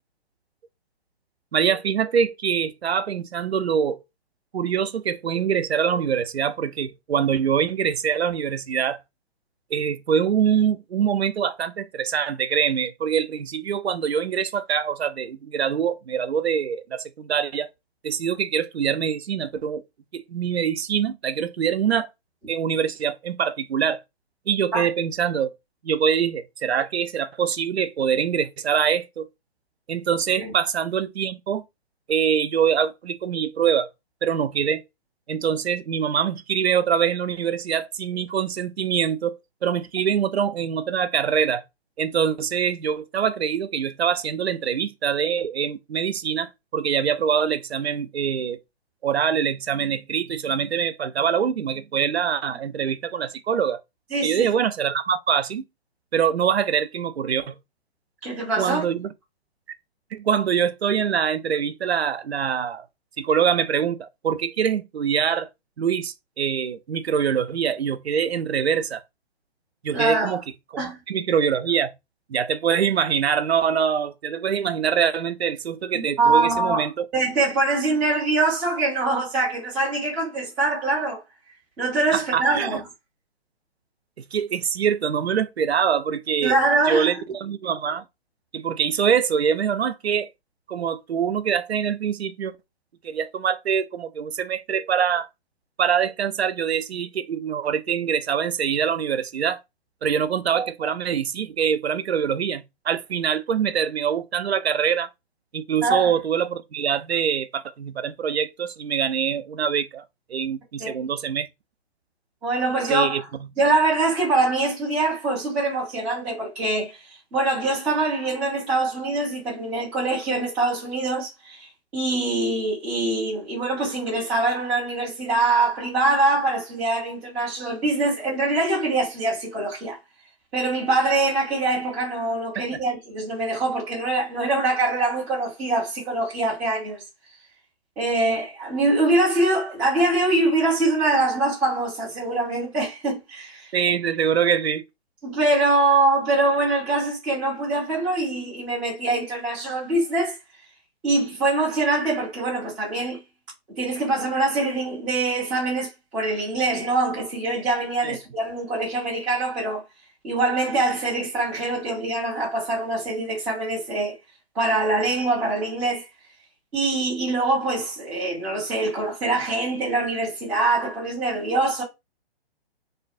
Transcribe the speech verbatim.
María, fíjate que estaba pensando lo curioso que fue ingresar a la universidad, porque cuando yo ingresé a la universidad, eh, fue un, un momento bastante estresante, créeme, porque al principio cuando yo ingreso acá, o sea, de, gradúo, me graduó de la secundaria, decido que quiero estudiar medicina, pero que mi medicina la quiero estudiar en una en universidad en particular. Y yo quedé pensando, yo pues dije, ¿será que será posible poder ingresar a esto? Entonces, pasando el tiempo, eh, yo aplico mi prueba, pero no quedé. Entonces, mi mamá me inscribe otra vez en la universidad sin mi consentimiento, pero me inscribe en otra, en otra carrera. Entonces, yo estaba creído que yo estaba haciendo la entrevista de eh, medicina porque ya había aprobado el examen eh, oral, el examen escrito y solamente me faltaba la última, que fue la entrevista con la psicóloga. Sí, Y yo dije, sí. bueno, será la más fácil, pero no vas a creer qué me ocurrió. ¿Qué te pasó? Cuando yo cuando yo estoy en la entrevista, la, la psicóloga me pregunta, ¿por qué quieres estudiar, Luis, eh, microbiología? Y yo quedé en reversa. Yo quedé como Ah, que, ¿cómo que microbiología? Ya te puedes imaginar, no, no, ya te puedes imaginar realmente el susto que te tuve en ese no, momento. te, te pones bien nervioso que no, o sea, que no sabes ni qué contestar, claro. No te lo esperabas. Es que es cierto, no me lo esperaba, porque yo le Claro. dije a mi mamá que porque hizo eso, y ella me dijo, no, es que como tú no quedaste en el principio y querías tomarte como que un semestre para, para descansar, yo decidí que mejor te ingresaba enseguida a la universidad, pero yo no contaba que fuera medicina, que fuera microbiología. Al final, pues me terminó gustando la carrera, incluso tuve la oportunidad de participar en proyectos y me gané una beca en mi segundo semestre. Bueno, pues yo, Eh, yo la verdad es que para mí estudiar fue súper emocionante porque, bueno, yo estaba viviendo en Estados Unidos y terminé el colegio en Estados Unidos y, y- y, bueno, pues ingresaba en una universidad privada para estudiar International Business. En realidad yo quería estudiar psicología, pero mi padre en aquella época no, no quería, entonces no me dejó porque no era, no era una carrera muy conocida, psicología hace años. Eh, mi- hubiera sido, a día de hoy hubiera sido una de las más famosas, seguramente. sí, te seguro que sí. Pero, pero bueno, el caso es que no pude hacerlo y, y me metí a International Business y fue emocionante porque, bueno, pues también tienes que pasar una serie de, de exámenes por el inglés, ¿no? Aunque si yo ya venía de Sí. estudiar en un colegio americano, pero igualmente al ser extranjero te obligan a, a pasar una serie de exámenes eh, para la lengua, para el inglés. Y, y luego, pues, eh, no lo sé, el conocer a gente en la universidad, te pones nervioso.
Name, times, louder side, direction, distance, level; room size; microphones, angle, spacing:
voice 1, 1.5-4.0 4.5-9.0 9.7-17.7 18.0-19.8 20.1-22.1 22.5-24.0 24.5-25.5 25.8-29.3 29.9-31.6 32.1-33.9 34.2-34.8 35.3-41.6 42.0-48.6 49.0-53.8 54.2-55.6 56.1-57.6 58.6-59.1 60.1-62.9 63.2-65.5 65.8-69.0 69.8-70.4 71.1-71.9 72.3-77.1 82.1-82.8 84.3-86.6 86.9-88.0 88.5-90.3 90.7-92.5 93.0-95.3 95.8-99.6 100.0-105.1 105.5-110.0 110.3-111.5 112.9-113.2 132.6-132.7 143.7-144.8 158.0-158.2, right 8 dB, 80° right, 0.5 m, -24 dB
voice 2, 54.1-54.5 58.2-58.8 69.9-70.3 70.8-71.0 75.9-76.9 77.1-81.2 81.8-82.8 86.4-87.1 105.8-106.1 110.8-110.9 112.4-113.3 113.6-117.0 117.3-130.0 130.5-137.0 138.0-143.7 145.2-150.4 151.0-153.2 153.8-159.8 160.2-164.1 164.5-166.1 166.7-171.8, right 2 dB, 5° right, 0.3 m, -23 dB
2.4 x 2.2 x 2.5 m
figure-of-eight pair, 130°, 31 cm